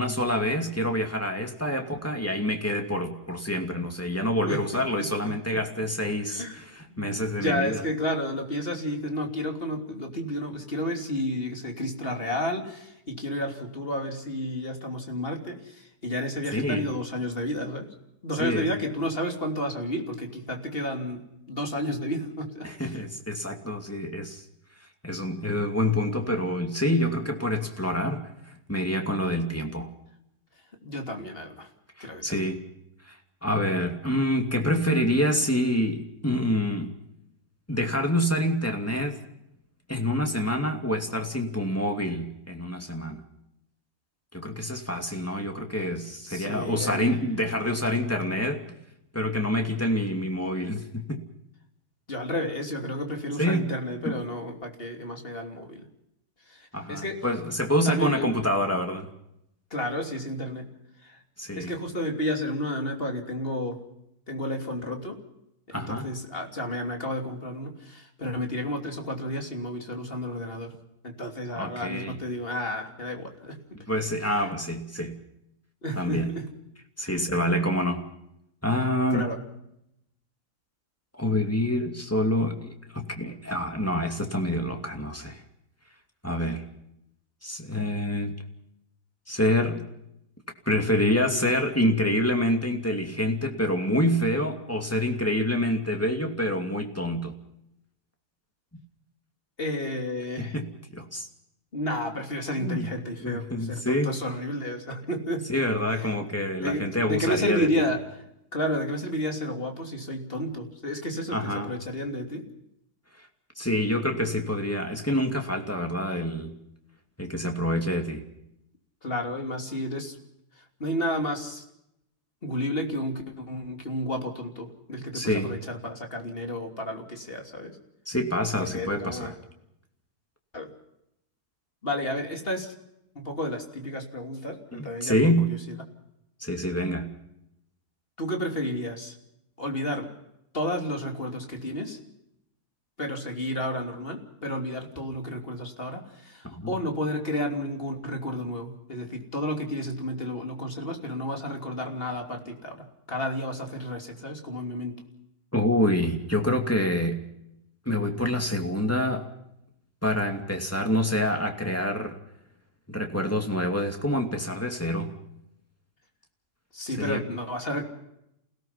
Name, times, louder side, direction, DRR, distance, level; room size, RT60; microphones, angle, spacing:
voice 1, 0.0-7.8 16.5-16.9 18.4-18.7 22.6-24.4 25.0-28.3 28.7-29.9 32.0-32.6 33.1-33.2 33.4-36.9 37.7-39.2 39.9-43.2 44.3-48.7 49.1-51.2 53.4-53.7 54.0-54.1 56.7-59.1 61.4-61.7 65.7-66.1 71.5-72.2 73.9-75.2 76.0-76.3 77.0-78.0 78.6-79.3 81.1-85.4 86.2-86.6 87.4-88.3 89.3-89.8 90.7-97.3 100.4-101.3 102.6-102.9 103.2-104.1 105.5-107.7 111.3-111.7 113.6-116.6 117.2-118.2 125.1-125.5 128.1-129.3 134.7-135.5 136.4-137.1 146.5-146.7 155.5-157.2 157.9-159.3 160.0-162.2 162.9-165.1 167.0-167.2, left 1 dB, 10° left, 3 dB, 2.6 m, -27 dB
voice 2, 4.4-5.6 6.3-6.6 6.9-17.9 18.2-22.9 30.8-31.7 32.0-32.5 46.3-47.2 52.1-55.8 56.5-57.2 57.8-58.3 59.7-60.7 61.0-61.2 61.6-63.8 64.3-65.2 65.7-70.7 71.0-73.6 73.9-74.0 74.3-74.4 75.8-76.5 77.0-77.1 79.1-79.4 99.6-100.6 101.7-105.5 106.6-108.0 108.5-112.5 119.0-120.2 120.6-121.6 122.4-127.8 128.6-129.3 130.5-130.7 131.8-132.7 133.1-135.6 138.2-139.1 139.6-140.1 140.5-142.0 143.0-155.0 166.7-167.8, left 1 dB, 35° left, 3 dB, 3.3 m, -31 dB
28.5 x 17.5 x 5.8 m, 0.81 s
omnidirectional pair, 1.7 m